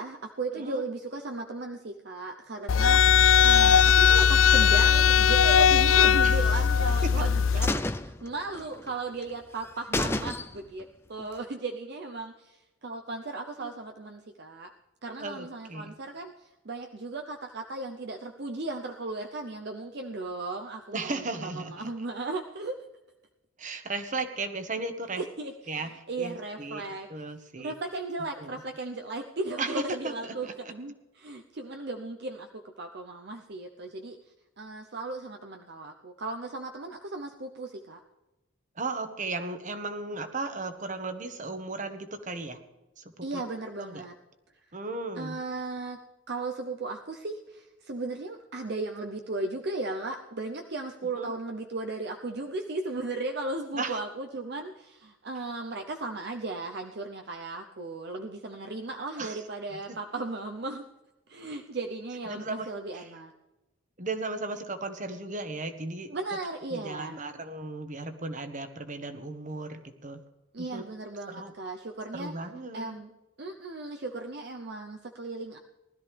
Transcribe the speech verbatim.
Ah, aku itu jauh Mhm. lebih suka sama temen sih, Kak, karena, eee, aku tuh pas kerja gitu ya bisa dibilang kalau keluarga malu kalau dilihat papa mama begitu. Jadinya emang kalau konser aku selalu sama temen sih, Kak. Karena kalau misalnya Oke. konser kan banyak juga kata-kata yang tidak terpuji yang terkeluarkan ya, nggak mungkin dong aku ngomong ke papa mama. Refleks ya, biasanya itu refleks ya. Iya Iya sih, refleks. betul sih. Refleks yang jelek Mhm. refleks yang jelek tidak boleh dilakukan. Cuman nggak mungkin aku ke papa mama sih itu. Jadi, eee, selalu sama temen kalau aku. Kalau nggak sama temen aku sama sepupu sih, Kak. Oh oke, yang emang apa, eee, kurang lebih seumuran gitu kali ya? Sepupu Iya bener atau enggak? banget. Mmm. Eee, kalau sepupu aku sih sebenarnya ada yang lebih tua juga ya, Kak. Banyak yang sepuluh Mhm. tahun lebih tua dari aku juga sih sebenarnya kalau sepupu aku. Cuman, eee, mereka sama aja hancurnya kayak aku, lebih bisa menerima lah daripada papa mama. Jadinya ya Dan sama masih lebih enak. dan sama-sama suka konser juga ya, jadi tetap Benar, bisa jalan iya. bareng biarpun ada perbedaan umur gitu. Iya Mhm, bener seru banget, Kak. seru Syukurnya banget. em mhm, syukurnya emang sekeliling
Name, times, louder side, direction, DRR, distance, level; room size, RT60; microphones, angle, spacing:
voice 1, 0.0-7.8 8.0-14.7 15.0-22.8 25.2-25.5 26.1-27.1 27.6-34.2 34.6-38.0 43.2-44.1 45.2-46.0 46.3-60.8 61.3-63.3 66.1-67.2 70.5-72.3 72.7-73.1 73.4-75.6, right 3 dB, 55° right, 4 dB, 0.8 m, -36 dB
sound 1, 2.7-7.7, left 7 dB, 80° left, 0.4 m, -19 dB
sound 2, 6.5-7.2 7.6-8.9 9.2-9.3 9.6-9.7 9.9-10.8 11.2-11.3, left 2 dB, 10° left, 0.4 m, -31 dB
voice 2, 15.2-16.0 20.9-21.9 23.6-25.2 25.7-26.8 27.1-27.7 28.4-28.6 29.6-30.7 38.8-42.6 43.0-43.1 43.3-43.4 43.8-44.0 44.7-45.4 51.1-51.3 53.7-54.0 59.2-59.4 59.9-60.0 62.3-62.7 62.9-63.1 64.0-66.1 66.7-70.2 70.6-70.8 71.3-71.5 72.1-73.0, right 3 dB, 40° right, 8 dB, 1.3 m, -36 dB
20.0 x 13.0 x 3.4 m, 1.0 s
head